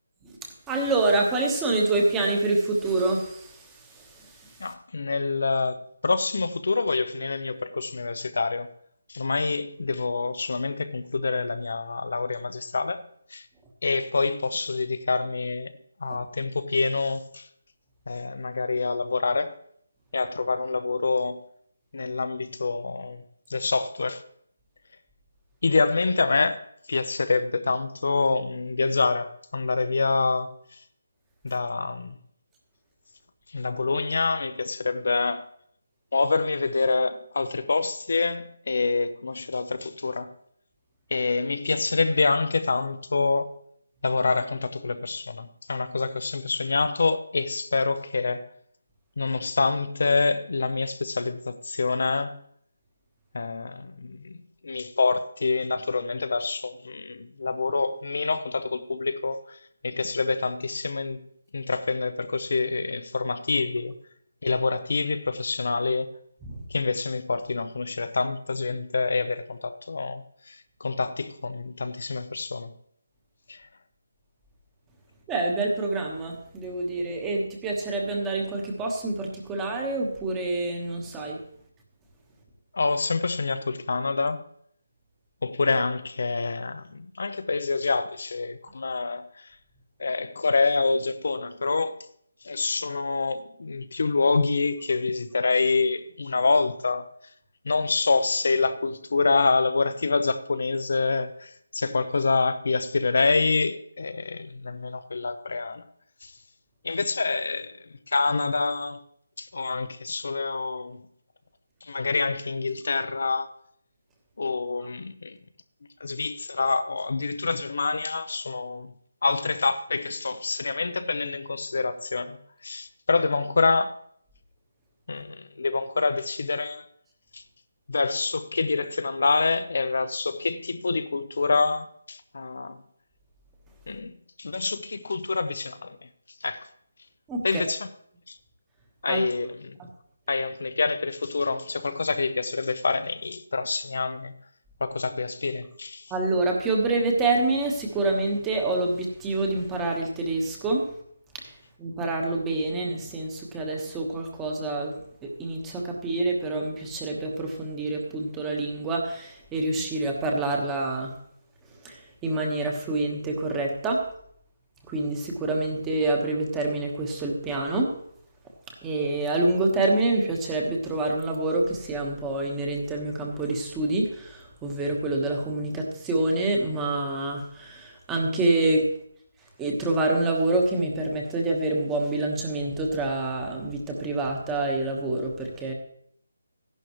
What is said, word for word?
Allora, quali sono i tuoi piani per il futuro? No, nel prossimo futuro voglio finire il mio percorso universitario. Ormai devo solamente concludere la mia laurea magistrale e poi posso dedicarmi a tempo pieno, eh, magari a lavorare e a trovare un lavoro nell'ambito del software. Idealmente a me piacerebbe tanto mm, viaggiare, andare via da, da Bologna, mi piacerebbe muovermi, vedere altri posti e conoscere altre culture. E mi piacerebbe anche tanto lavorare a contatto con le persone. È una cosa che ho sempre sognato e spero che, nonostante la mia specializzazione, ehm, mi porti naturalmente verso un lavoro meno a contatto col pubblico. Mi piacerebbe tantissimo in- intraprendere percorsi formativi e lavorativi, professionali, che invece mi portino a conoscere tanta gente e avere contatto- contatti con tantissime persone. Beh, bel programma, devo dire. E ti piacerebbe andare in qualche posto in particolare oppure non sai? Ho sempre sognato il Canada, oppure anche, anche paesi asiatici come eh, Corea o Giappone, però eh, sono più luoghi che visiterei una volta. Non so se la cultura lavorativa giapponese sia qualcosa a cui aspirerei, e nemmeno quella coreana. Invece Canada o anche solo magari anche Inghilterra o mm, Svizzera o addirittura Germania sono altre tappe che sto seriamente prendendo in considerazione. Però devo ancora, mm, devo ancora decidere verso che direzione andare e verso che tipo di cultura, eh, mm, verso che cultura avvicinarmi. Ecco. Te Ok. invece hai, Al- hai alcuni piani per il futuro? C'è qualcosa che ti piacerebbe fare nei prossimi anni? Qualcosa a cui aspiri? Allora, più a breve termine, sicuramente ho l'obiettivo di imparare il tedesco, impararlo bene, nel senso che adesso qualcosa inizio a capire, però mi piacerebbe approfondire appunto la lingua e riuscire a parlarla in maniera fluente e corretta. Quindi sicuramente a breve termine questo è il piano. E a lungo termine mi piacerebbe trovare un lavoro che sia un po' inerente al mio campo di studi, ovvero quello della comunicazione, ma anche eh, trovare un lavoro che mi permetta di avere un buon bilanciamento tra vita privata e lavoro, perché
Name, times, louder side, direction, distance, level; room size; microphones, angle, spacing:
voice 1, 0.2-4.7 66.4-66.6 75.3-81.4 137.3-137.6 139.1-139.2 139.8-139.9 146.1-150.9 151.3-151.5 151.8-161.1 161.8-164.0 164.9-167.9 168.8-178.9 179.6-185.7, right 2 dB, 10° right, 1.3 m, -27 dB
voice 2, 4.6-8.7 9.1-13.0 13.3-13.5 13.8-15.7 16.0-17.5 18.1-19.6 20.1-21.4 21.9-23.2 23.5-24.2 25.6-26.6 26.9-30.8 31.4-32.2 33.5-35.4 36.1-40.3 41.1-43.5 44.0-48.4 49.2-52.4 53.3-54.4 54.6-59.6 59.8-61.3 61.5-63.9 64.4-66.1 66.7-72.7 73.5-73.7 82.7-84.4 85.4-89.5 90.0-92.0 92.4-97.1 97.6-105.8 106.2-106.3 106.8-107.7 108.1-109.0 109.4-111.0 111.8-113.5 114.4-115.4 116.0-118.9 119.2-122.4 122.6-123.9 125.1-126.8 127.3-127.4 127.9-132.8 133.9-136.0 136.4-136.7 137.4-137.9 138.3-138.4 139.0-139.8 140.3-144.3 144.8-146.1, left 4 dB, 60° left, 0.7 m, -26 dB
14.5 x 11.0 x 3.1 m
hypercardioid pair, 170°, 0 cm